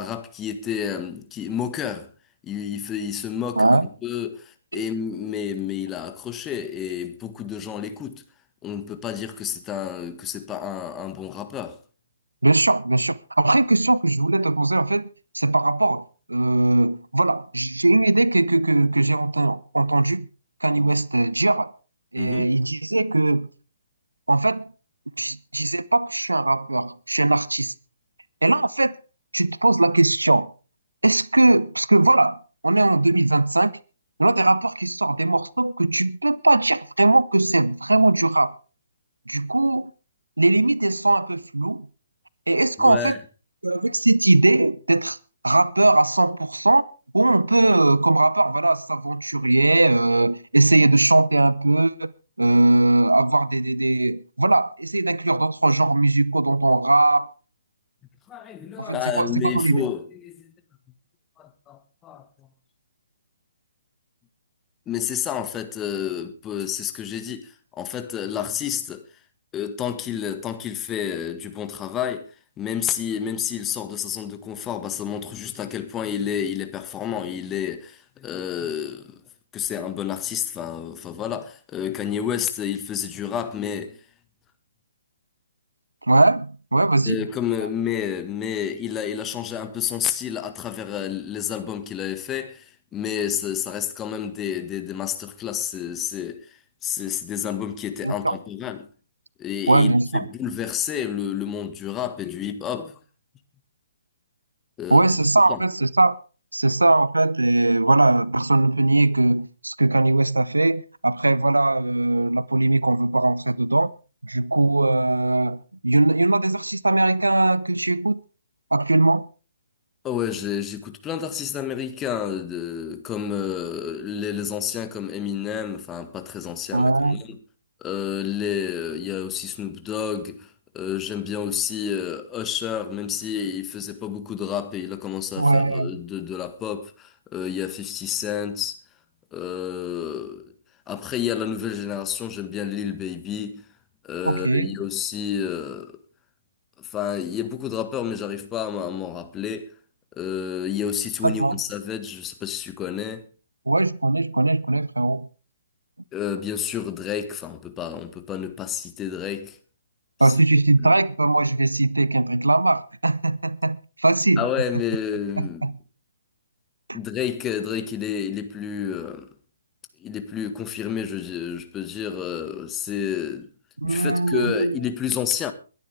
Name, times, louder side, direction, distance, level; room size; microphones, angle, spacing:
voice 1, 0.0-2.1 2.4-8.2 8.6-11.8 22.2-22.5 42.8-43.2 58.3-60.4 61.4-62.3 64.9-69.0 69.5-72.3 72.6-79.2 79.5-84.0 87.1-98.9 99.4-103.0 104.8-105.1 105.5-105.6 120.0-127.4 127.8-138.8 139.3-140.5 140.9-143.7 144.0-146.0 146.8-149.7 150.2-153.3 156.1-159.6 160.2-160.9 164.4-165.7 166.9-169.3 170.0-173.5 173.8-175.5, left 9 dB, 15° left, 1.7 m, -30 dB
voice 2, 3.6-3.9 4.7-4.8 12.4-15.1 15.3-20.3 20.6-21.7 22.1-23.5 24.3-24.7 25.2-27.7 28.4-29.0 29.3-30.5 31.0-32.4 32.6-33.8 34.2-38.5 39.3-39.9 40.4-41.9 42.5-43.2 43.6-45.2 45.4-46.8 47.1-52.1 52.4-57.3 58.8-59.9 86.1-87.3 98.0-98.4 99.7-100.3 104.9-106.2 106.5-113.9 114.2-118.2 118.7-119.3 126.7-127.2 135.4-135.9 144.2-144.7 151.2-151.6 153.7-155.3 160.2-164.5 165.4-165.7 166.9-167.0 173.8-174.8, right 2 dB, 85° right, 0.7 m, -20 dB
22.5 x 10.5 x 3.6 m
figure-of-eight pair, 130°, 0 cm